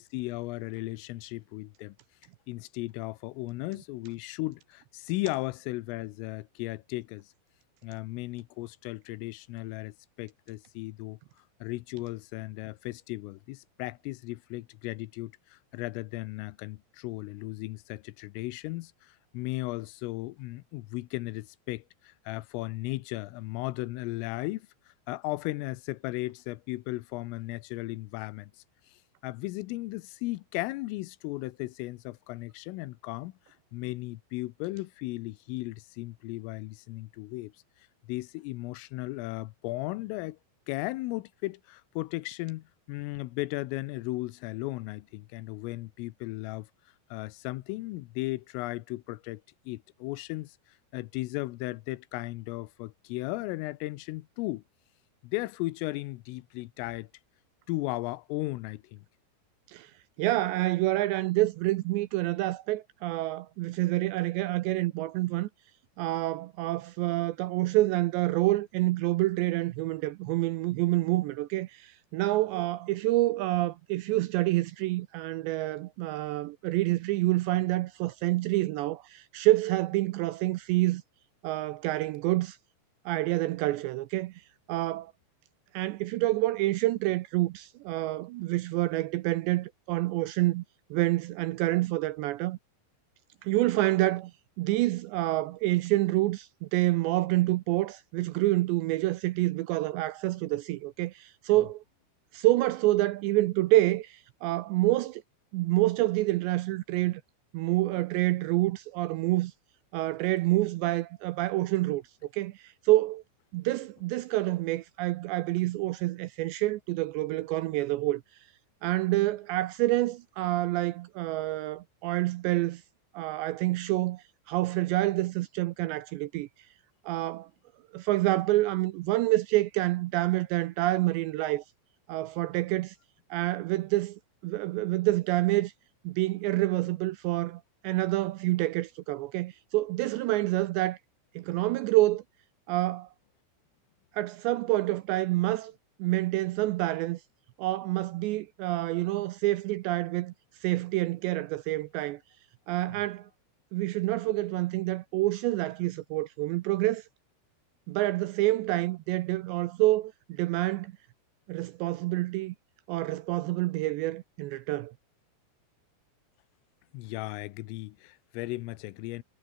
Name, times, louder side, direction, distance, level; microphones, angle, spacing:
voice 1, 0.0-2.0 2.5-7.3 7.8-11.2 11.6-24.7 25.1-28.5 29.2-33.3 33.7-37.5 38.0-40.4 40.7-46.7 47.1-50.6 50.9-54.6 55.2-57.1 57.7-59.0 107.9-108.1 152.9-153.0 166.9-169.2, left 20 dB, 85° left, 3.5 m, -36 dB
voice 2, 60.2-65.5 66.0-81.0 81.4-82.6 83.1-84.4 84.7-85.1 85.7-90.6 90.9-92.6 93.4-94.3 94.6-101.8 102.3-105.2 105.5-107.2 107.5-109.5 109.9-112.0 112.3-113.2 113.5-118.2 118.8-122.8 123.1-126.5 127.0-127.5 127.9-131.6 132.1-133.0 133.3-135.7 136.0-141.0 141.4-142.2 142.7-143.1 144.1-145.7 146.0-147.2 147.6-150.3 150.6-152.2 152.7-153.3 153.7-157.0 157.9-160.9 161.5-162.6 162.9-164.9, right 17 dB, 80° right, 2.6 m, -27 dB
omnidirectional pair, 5.8 m